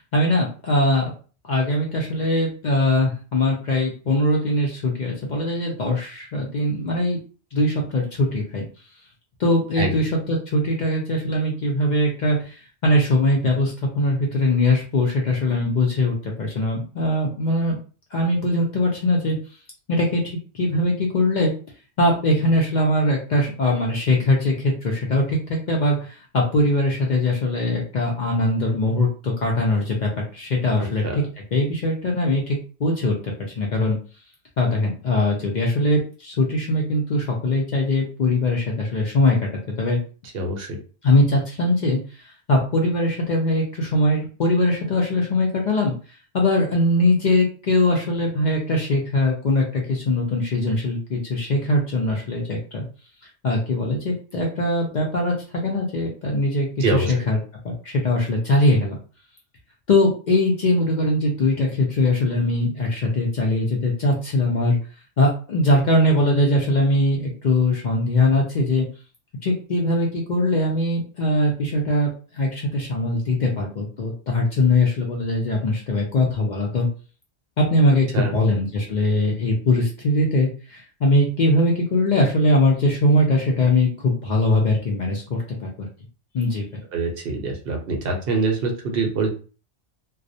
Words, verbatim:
আমি না আ আগামীতে আসলে আ আমার প্রায় পনেরো দিনের ছুটি আছে। বলা যায় যে দশ দিন মানে দুই সপ্তাহের ছুটি ভাই। তো এই দুই একদম। সপ্তাহের ছুটিটাকে যে আসলে আমি কিভাবে একটা মানে সময় ব্যবস্থাপনার ভিতরে নিয়ে আসবো সেটা আসলে আমি বুঝে উঠতে পারছি না। আ মানে আমি বুঝে উঠতে পারছি না যে এটাকে ঠিক কিভাবে কি করলে আ এখানে আসলে আমার একটা আ মানে শেখার যে ক্ষেত্র সেটাও ঠিক থাকবে। আবার আ পরিবারের সাথে যে আসলে একটা আনন্দের মুহূর্ত কাটানোর যে ব্যাপারটা সেটাও আসলে আচ্ছা। ঠিক থাকবে। এই বিষয়টা না আমি ঠিক বুঝে উঠতে পারছি না। কারণ আ দেখেন আ যদি আসলে ছুটির সময় কিন্তু সকলেই চায় যে পরিবারের সাথে আসলে সময় কাটাতে। তবে জি, অবশ্যই। আমি চাচ্ছিলাম যে আ পরিবারের সাথে ভাই একটু সময় পরিবারের সাথেও আসলে সময় কাটালাম। আবার নিজেকেও আসলে ভাই একটা শেখার কোনো একটা কিছু নতুন সৃজনশীল কিছু শেখার জন্য আসলে যে একটা আ কি বলে যে একটা ব্যাপার আছে থাকে না যে আ নিজে জি, কিছু অবশ্যই। শেখার ব্যাপার সেটাও আসলে চালিয়ে গেলাম। তো এই যে মনে করেন যে দুই টা ক্ষেত্রই আসলে আমি একসাথে চালিয়ে যেতে চাচ্ছিলাম। আর আ যার কারণে বলা যায় যে আসলে আমি একটু সন্দিহান আছি যে ঠিক কিভাবে কি করলে আমি আ বিষয়টা একসাথে সামাল দিতে পারবো। তো তার জন্যই আসলে বলা যায় যে আপনার সাথে ভাই কথা বলা। তো আপনি আমাকে একটু আচ্ছা। বলেন যে আসলে এই পরিস্থিতিতে আমি কিভাবে কি করলে আসলে আমার যে সময়টা সেটা আমি খুব ভালোভাবে আরকি ম্যানেজ করতে পারবো আরকি। জি ভাই। বুঝতে পেরেছি যে আসলে আপনি চাচ্ছেন যে আসলে ছুটির পরে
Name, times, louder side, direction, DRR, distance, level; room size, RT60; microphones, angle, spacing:
voice 1, 0.1-1.1 1.4-7.2 7.5-8.6 9.4-17.8 18.1-19.4 19.9-21.5 22.0-31.2 31.5-34.0 34.6-39.5 39.8-40.0 41.0-45.9 46.3-52.8 53.4-57.4 57.6-59.0 59.9-64.8 65.2-68.9 69.4-76.9 77.6-85.9 86.3-86.7, left 1 dB, 55° left, -1 dB, 0.6 m, -21 dB
voice 2, 30.8-31.1 40.3-40.8 56.8-57.1 78.1-78.3 86.9-89.3, right 3 dB, 65° right, 2 dB, 0.8 m, -24 dB
2.3 x 2.0 x 2.6 m, 0.37 s
omnidirectional pair, 1.1 m